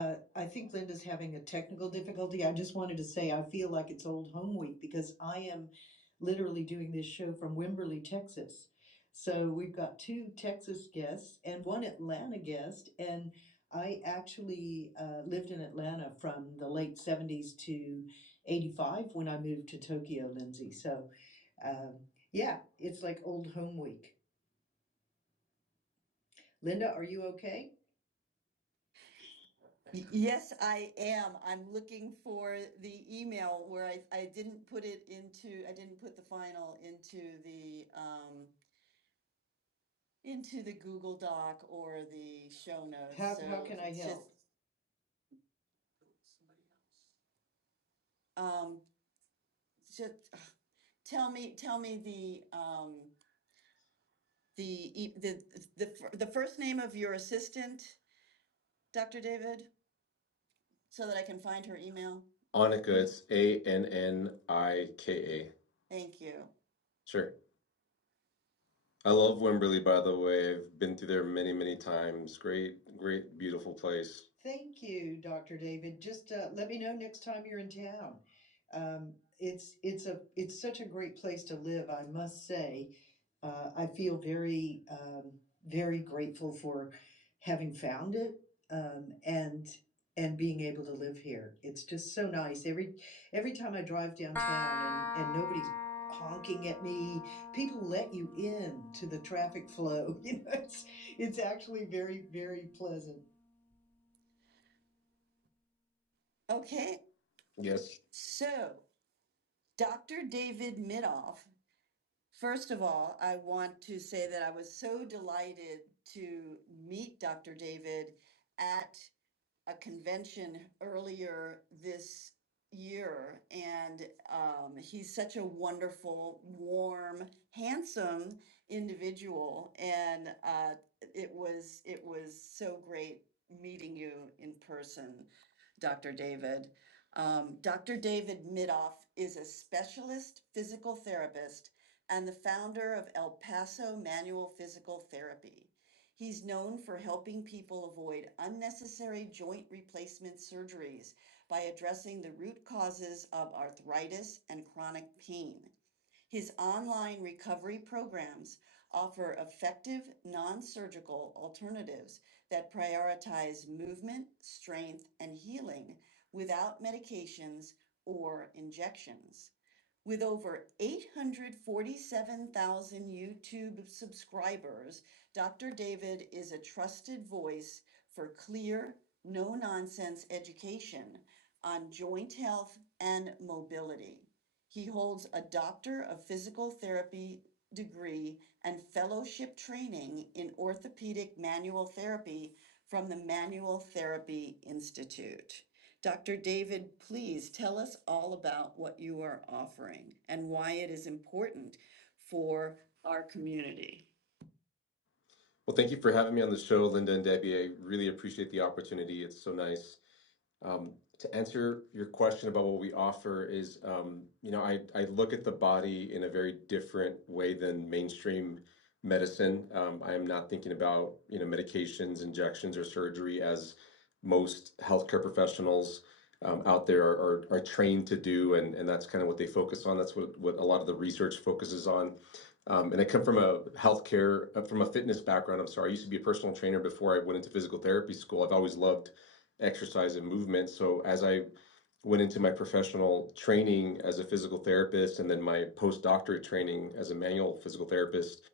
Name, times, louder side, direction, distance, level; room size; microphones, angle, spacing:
voice 1, 0.0-22.0 22.3-23.9 26.4-27.7 29.2-29.5 43.1-44.2 74.4-79.1 79.4-83.1 83.4-85.3 85.6-88.3 88.7-89.8 90.2-95.7 96.1-103.2, equal, 40° left, 1.4 m, -39 dB
voice 2, 29.0-29.3 29.6-38.5 40.2-43.7 44.0-44.2 48.4-48.8 49.9-50.5 51.1-53.1 54.6-57.9 58.9-59.7 60.9-62.2 62.9-63.0 65.9-66.5 106.5-107.0 108.1-108.8 109.8-111.5 112.3-118.1 118.6-119.1 119.7-122.3 122.7-133.2 133.5-135.4 135.8-141.6 142.1-145.6 146.2-155.6 156.3-166.0 166.3-167.7 168.1-169.5 170.1-177.8 178.2-178.9 179.2-184.2 184.7-187.4 187.7-188.4 188.6-202.8 203.0-204.0, right 5 dB, 60° right, 0.4 m, -39 dB
voice 3, 62.5-65.5 67.1-67.3 69.0-74.2 107.6-108.0 205.7-209.9 210.6-210.9 211.2-218.6 219.0-223.7 224.2-226.0 226.4-239.0 239.6-241.5 242.0-248.3, left 4 dB, 85° left, 0.4 m, -31 dB
sound 1, 94.4-101.8, left 4 dB, 10° left, 0.4 m, -41 dB
4.1 x 3.2 x 3.3 m
head